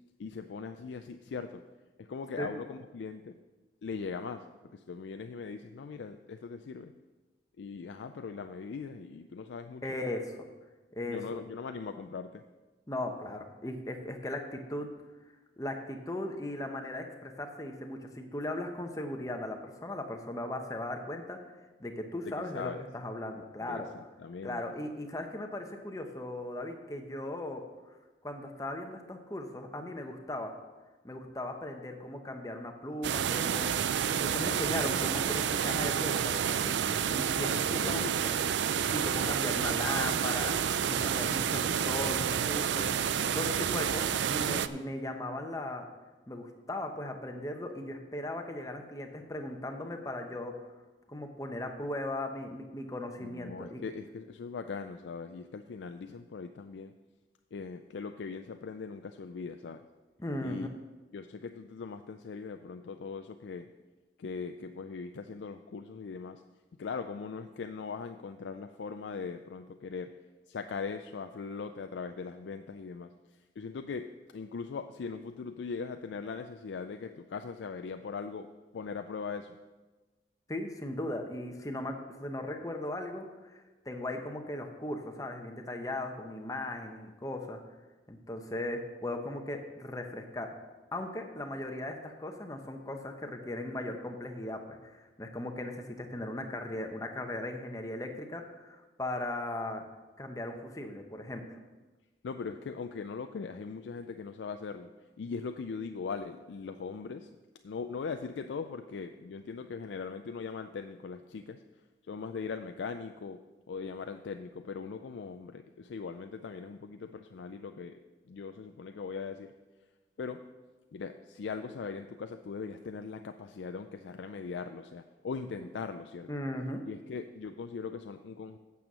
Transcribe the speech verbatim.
y se pone así, así, cierto. Es como que Sí. a uno como cliente le llega más, porque si tú me vienes y me dices, no, mira, esto te sirve, y ajá, pero y la medida, y tú no sabes mucho, Eso, yo no, yo eso. no me animo a comprarte. No, claro. Y es, es que la actitud, la actitud y la manera de expresarse dice mucho. Si tú le hablas con seguridad a la persona, la persona va, se va a dar cuenta de que tú ¿De qué sabes de lo que sabes? estás hablando. Claro, Exactamente. claro. Y, y ¿sabes qué me parece curioso, David? Que yo, cuando estaba viendo estos cursos, a mí me gustaba. Me gustaba aprender cómo cambiar una pluma, todo eso. Eso me enseñaron cómo hacer esa caja de pruebas. Y yo me fui con eso. Y cómo cambiar una lámpara, cómo cambiar un interruptor, un enchufe, todo ese tipo de cosas. Y me, y me llamaban la... Me gustaba pues aprenderlo y yo esperaba que llegaran clientes preguntándome para yo como poner a prueba mi, mi, mi No, conocimiento. es que, Y es que eso es bacano, ¿sabes? Y es que al final dicen por ahí también eh, que lo que bien se aprende nunca se olvida, ¿sabes? ujú, Y yo sé que tú te tomaste en serio de pronto todo eso que, que, que pues viviste haciendo los cursos y demás. Y claro, como no es que no vas a encontrar la forma de de pronto querer sacar eso a flote a través de las ventas y demás. Yo siento que incluso si en un futuro tú llegas a tener la necesidad de que tu casa se avería por algo, poner a prueba eso. Sí, sin duda. Y si no, me ac- si no recuerdo algo, tengo ahí como que los cursos, ¿sabes? Bien detallados, con imágenes y cosas. Entonces puedo como que refrescar. Aunque la mayoría de estas cosas no son cosas que requieren mayor complejidad, pues. No es como que necesites tener una carrera, una carrera de ingeniería eléctrica para cambiar un fusible, por ejemplo. No, pero es que aunque no lo creas, hay mucha gente que no sabe hacerlo. Y es lo que yo digo, vale, los hombres, no, no voy a decir que todos porque yo entiendo que generalmente uno llama al técnico, las chicas son más de ir al mecánico o de llamar al técnico, pero uno como hombre, o sea, igualmente también es un poquito personal y lo que yo se supone que voy a decir. Pero, mira, si algo se avería en tu casa, tú deberías tener la capacidad de aunque sea remediarlo, o sea, o intentarlo, ¿cierto? Ujú. Y es que yo considero que son un, con-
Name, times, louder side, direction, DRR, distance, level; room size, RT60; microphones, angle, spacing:
voice 1, 0.2-1.6 2.0-3.4 3.8-6.9 7.6-9.8 11.0-12.4 22.3-22.9 23.6-24.6 37.4-38.3 53.2-56.9 57.5-59.8 60.4-60.7 61.1-63.7 64.2-66.4 66.8-70.1 70.5-73.1 73.6-79.6 102.2-104.9 105.2-107.3 107.6-111.6 112.1-113.4 113.7-118.0 118.3-119.5 120.2-120.4 120.9-126.3 126.9-128.6, left 5 dB, 80° left, 7 dB, 0.4 m, -40 dB
voice 2, 9.8-10.4 10.9-11.4 12.9-14.9 15.6-21.4 21.8-23.9 24.4-27.6 28.2-30.5 31.0-33.7 34.1-40.5 40.8-42.9 43.3-45.8 46.3-50.5 51.1-53.8 60.2-60.7 80.5-83.6 83.9-87.6 88.1-90.5 90.9-99.8 100.2-101.4 126.3-126.8, left 1 dB, 20° left, 4 dB, 0.9 m, -38 dB
sound 1, 33.0-44.7, right 8 dB, 80° right, 0.4 m, -29 dB
8.9 x 7.1 x 6.2 m, 1.2 s
head